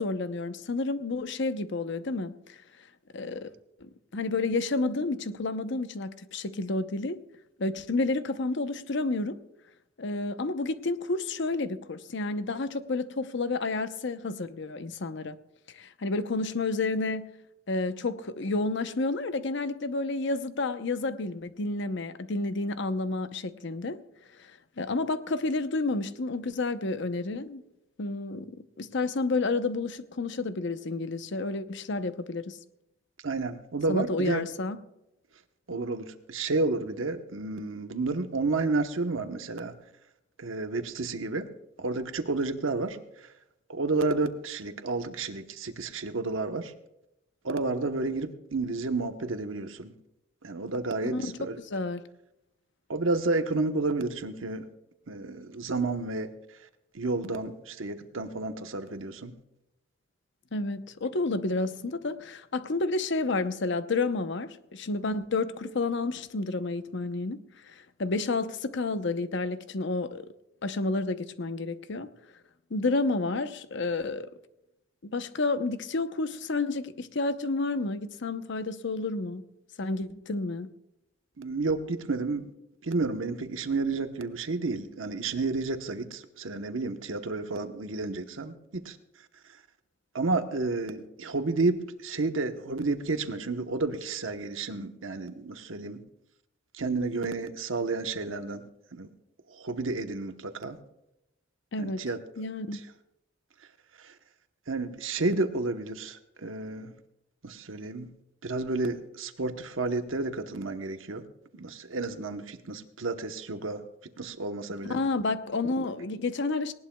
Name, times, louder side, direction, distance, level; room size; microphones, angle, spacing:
voice 1, 0.0-2.6 3.1-3.5 3.8-7.2 7.6-9.4 10.0-15.4 15.7-17.3 17.7-24.0 24.8-27.6 28.0-32.6 33.9-34.8 51.1-52.0 60.5-70.3 70.6-72.1 72.7-74.3 75.0-79.4 79.8-80.7 101.7-102.1 102.4-102.8 114.9-116.7, left 3 dB, 65° left, 0.8 m, -30 dB
voice 2, 33.2-34.4 35.7-39.7 40.4-41.5 41.8-43.0 43.7-46.7 47.4-49.9 50.4-51.6 52.9-54.6 55.1-56.3 56.9-59.4 81.4-82.5 82.8-89.0 90.1-96.0 96.7-98.6 98.9-99.1 99.5-100.8 101.8-102.2 104.0-104.1 104.7-106.9 107.4-108.1 108.4-111.2 111.5-113.8 114.2-115.0, right 3 dB, 85° right, 1.0 m, -31 dB
19.0 x 18.5 x 2.3 m
head